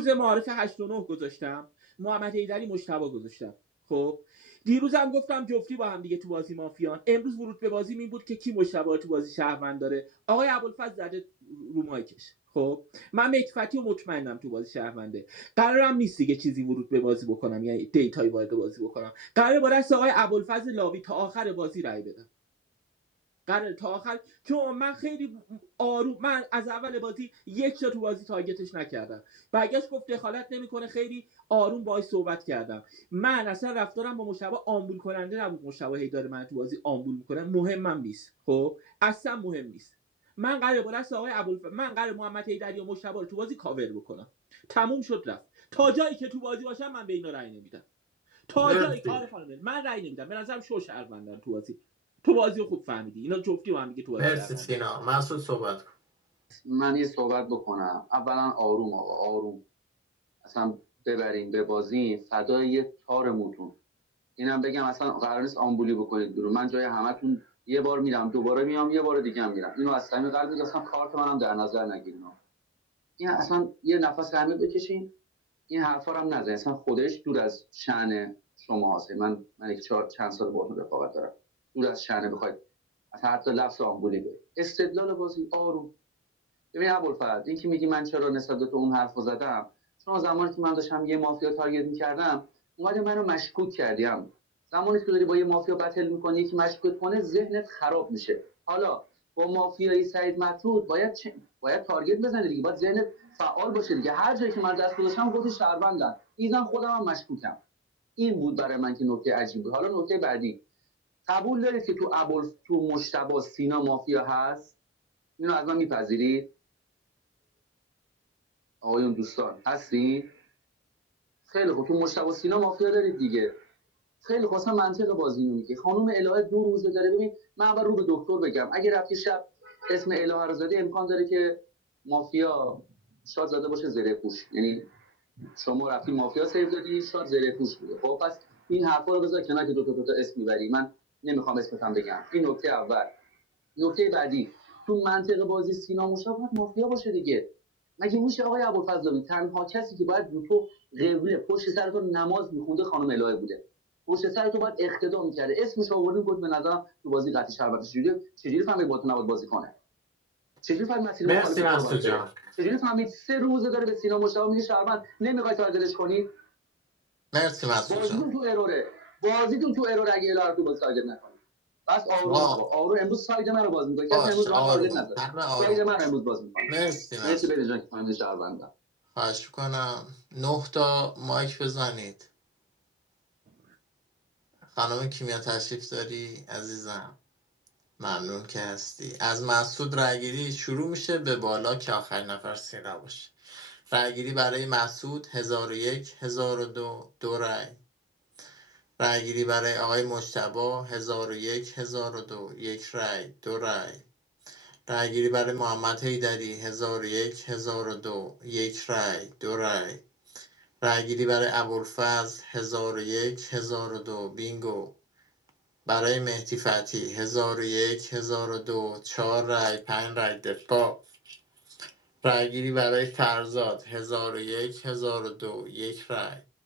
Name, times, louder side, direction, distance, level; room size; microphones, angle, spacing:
voice 1, 0.0-1.6 2.0-3.5 3.9-10.0 10.3-11.2 11.5-12.3 12.6-22.1 23.5-24.2 24.4-31.2 31.5-38.7 39.0-39.9 40.4-44.2 44.7-45.4 45.7-47.7 48.5-51.7 52.2-54.5, right 4 dB, 50° right, 0.3 m, -28 dB
voice 2, 48.6-49.2 54.2-55.8 161.2-162.3 167.3-168.2 172.2-172.6 174.1-175.9 176.7-177.5 179.2-182.1 184.8-187.1 188.0-197.7 198.4-198.6 199.0-204.0 204.5-210.0 210.3-210.5 210.8-214.9 215.9-220.9 221.3-221.4 221.8-221.9 222.2-226.4, right 2 dB, 20° right, 0.8 m, -29 dB
voice 3, 56.6-59.6 60.5-60.8 61.1-63.7 64.4-67.4 67.7-72.3 73.2-75.1 75.7-78.3 78.7-81.3 81.7-82.5 83.2-85.9 86.7-89.6 90.1-92.4 92.8-94.3 94.7-98.4 98.7-99.0 99.4-101.3 101.6-103.1 103.4-106.1 106.4-107.5 108.2-110.5 111.3-114.6 115.4-116.4 118.8-120.2 121.5-123.5 124.2-127.3 127.6-131.5 132.1-132.8 133.3-134.8 135.7-138.3 138.7-140.9 141.2-143.1 143.8-147.4 148.0-150.6 150.9-153.6 154.1-156.8 157.0-158.2 158.4-159.7 160.6-162.2 162.6-166.2 167.9-171.3 171.9-175.0 175.6-176.9 177.2-178.7, right 3 dB, 85° right, 0.7 m, -26 dB
3.8 x 3.2 x 2.4 m
head